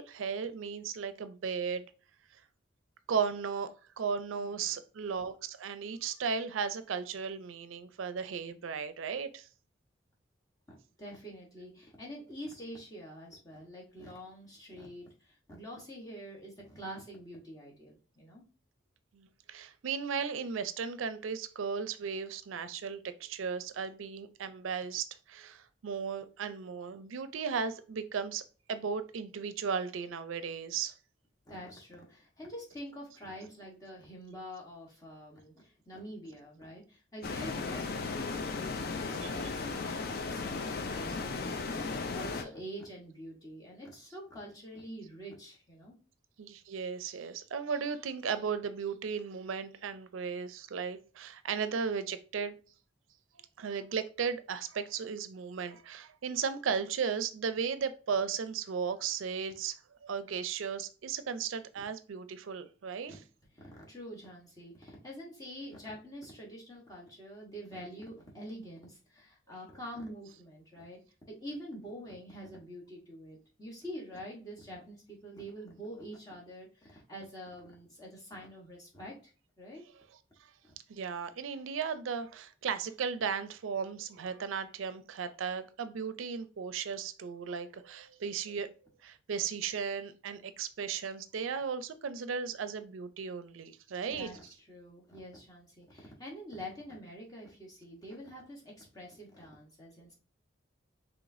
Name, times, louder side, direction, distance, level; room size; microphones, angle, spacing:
voice 1, 0.0-1.8 3.1-9.5 19.1-28.4 28.7-30.9 39.2-39.3 46.4-52.6 53.6-59.8 60.0-63.2 80.9-88.7 89.0-94.3, right 6 dB, 85° right, 0.4 m, -36 dB
voice 2, 4.4-4.8 11.0-18.4 31.5-46.0 63.1-63.2 63.5-71.0 71.3-79.3 79.6-79.8 94.1-100.1, equal, 20° left, 1.1 m, -46 dB
sound 1, 37.2-42.4, left 4 dB, 50° left, 0.4 m, -36 dB
4.8 x 3.1 x 2.6 m
head